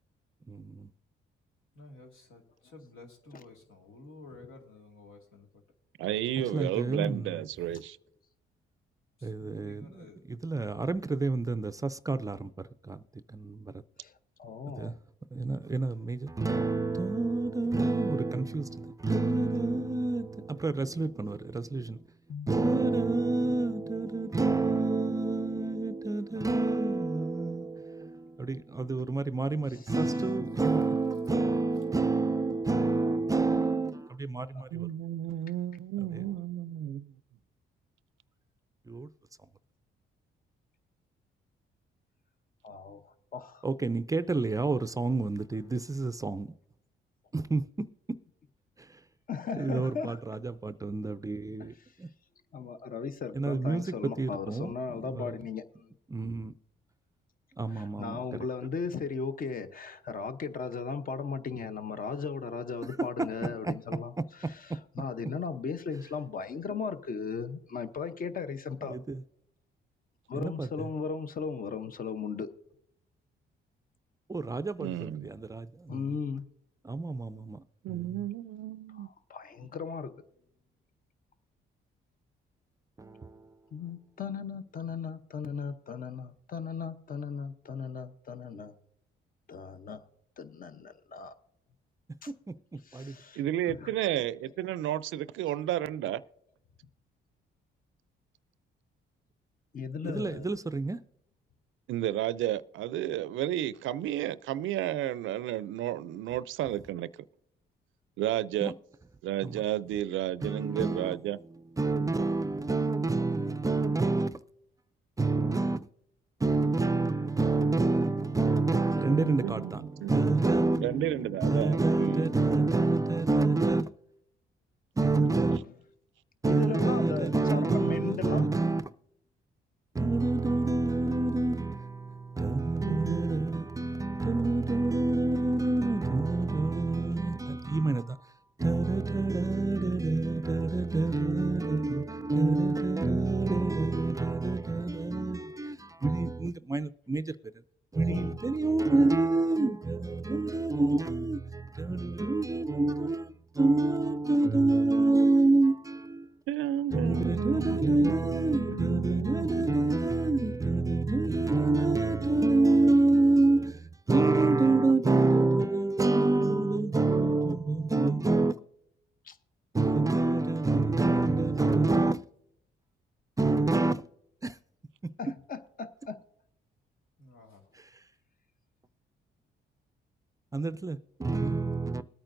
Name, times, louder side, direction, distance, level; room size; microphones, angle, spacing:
voice 1, 0.5-0.9 6.5-7.3 9.2-12.5 12.8-13.0 13.3-13.7 14.8-14.9 15.3-22.0 22.5-34.9 38.9-39.1 43.6-46.5 47.3-47.6 49.6-51.7 52.0-52.1 53.3-55.3 56.1-56.5 57.6-58.2 63.6-63.7 68.9-69.2 70.3-70.9 74.3-76.0 76.8-77.6 77.9-78.2 83.0-83.5 92.7-93.2 100.0-101.0 108.6-108.7 109.4-109.6 110.4-111.1 111.8-114.4 115.2-115.9 116.4-123.9 125.0-125.6 126.4-128.9 129.9-138.2 138.6-147.3 147.9-156.3 156.9-168.5 169.7-172.2 173.4-174.0 174.4-174.6 180.5-182.0, right 3 dB, 15° right, 0.4 m, -27 dB
voice 2, 1.7-5.6 9.2-10.8 29.9-30.5 177.2-177.6, left 2 dB, 85° left, 1.9 m, -52 dB
voice 3, 6.0-8.0 34.7-37.1 74.8-75.3 77.8-79.1 93.4-96.2 101.9-107.1 108.2-108.7 109.2-111.4 119.1-120.2 120.8-122.3 132.8-133.2 156.5-159.8, right 12 dB, 80° right, 0.4 m, -32 dB
voice 4, 14.4-14.9 22.3-22.6 23.6-23.7 29.7-30.2 34.3-34.6 42.6-43.6 49.3-50.4 51.6-51.7 52.5-55.6 57.7-69.0 70.3-72.5 75.9-76.5 79.0-80.1 83.7-88.7 89.5-90.0 90.4-91.4 92.2-92.3 92.8-93.9 99.7-100.5 126.4-128.5 148.1-148.4 169.2-169.4 175.2-176.2, left 5 dB, 45° left, 0.8 m, -37 dB
21.0 x 8.8 x 2.6 m
cardioid pair, 90°, 20 cm